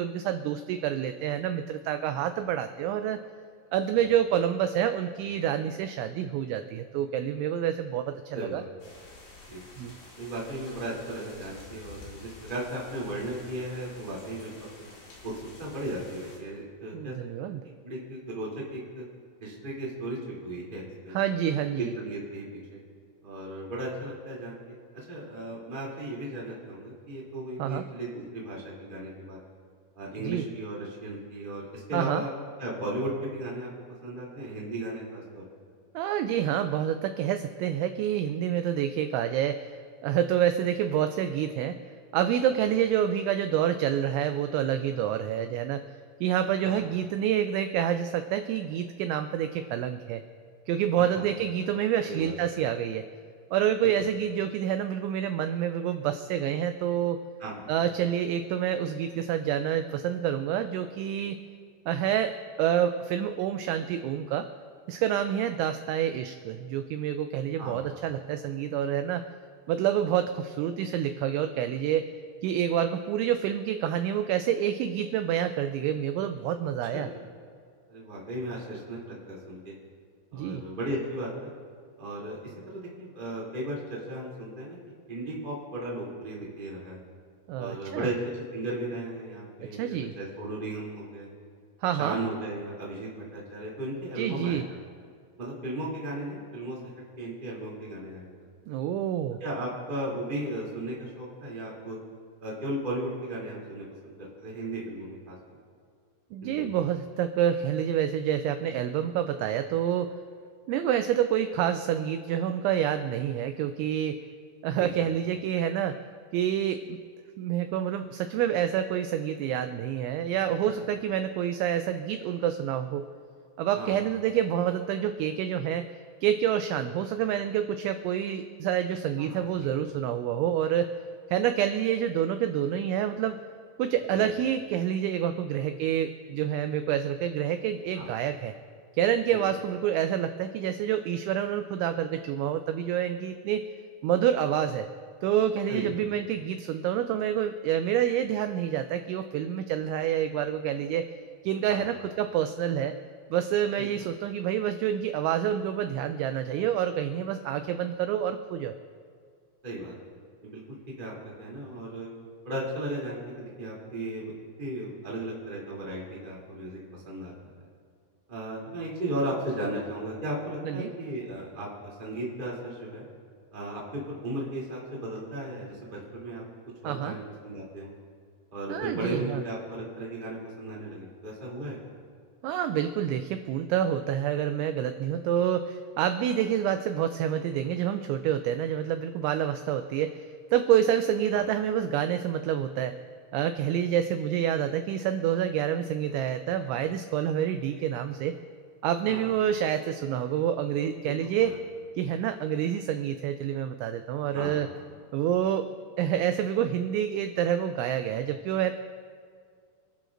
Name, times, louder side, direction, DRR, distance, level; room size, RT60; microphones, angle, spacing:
voice 1, 0.0-3.2 3.7-8.6 9.8-10.0 16.9-17.6 21.1-21.9 27.6-27.8 30.2-30.5 31.9-32.2 36.0-39.8 40.0-41.8 42.1-45.8 46.2-50.2 50.7-53.1 53.5-57.2 57.7-61.4 61.9-64.5 64.9-69.2 69.7-72.1 72.4-77.1 80.3-80.6 87.5-88.1 89.7-90.1 91.8-92.2 94.2-94.6 98.7-99.4 106.3-110.2 110.7-114.2 114.6-116.0 116.3-117.0 117.4-123.1 123.6-125.9 126.2-130.9 131.3-133.4 133.8-138.5 139.0-143.6 144.0-144.9 145.2-151.1 151.4-153.0 153.3-158.7 170.7-170.9 176.8-177.2 178.7-179.4 182.4-192.9 193.3-198.4 198.8-201.6 202.0-204.7 205.1-205.7 206.0-208.7, right 10 dB, 85° right, 8 dB, 2.6 m, -27 dB
voice 2, 8.3-8.6 9.5-9.7 10.1-14.6 15.2-15.3 15.6-17.1 17.8-19.0 19.4-21.1 21.9-22.4 22.7-22.8 23.2-29.4 29.9-32.3 32.6-33.7 34.0-35.4 42.6-42.7 46.6-46.8 52.0-52.3 53.8-54.0 57.4-57.7 67.6-67.9 76.9-77.1 77.9-79.7 80.3-81.5 82.0-87.0 87.5-91.3 92.0-94.8 95.4-98.3 99.4-102.0 102.4-105.3 106.4-106.7 114.8-115.1 123.7-124.0 129.2-129.4 134.1-134.2 137.9-138.1 139.3-139.4 145.7-145.9 151.7-151.9 153.8-153.9 159.6-159.9 160.4-161.1 161.4-162.1 162.4-164.3 164.6-167.3 168.3-173.0 173.5-176.4 176.8-177.9 178.5-181.8 191.3-191.4 199.0-199.3 201.0-201.1 201.4-201.6 204.3-204.6, right 1 dB, 15° right, -5 dB, 1.7 m, -36 dB
sound 1, 8.8-16.4, left 2 dB, 60° left, 6.1 m, -50 dB
27.5 x 11.5 x 2.6 m, 2.1 s
omnidirectional pair, 5.8 m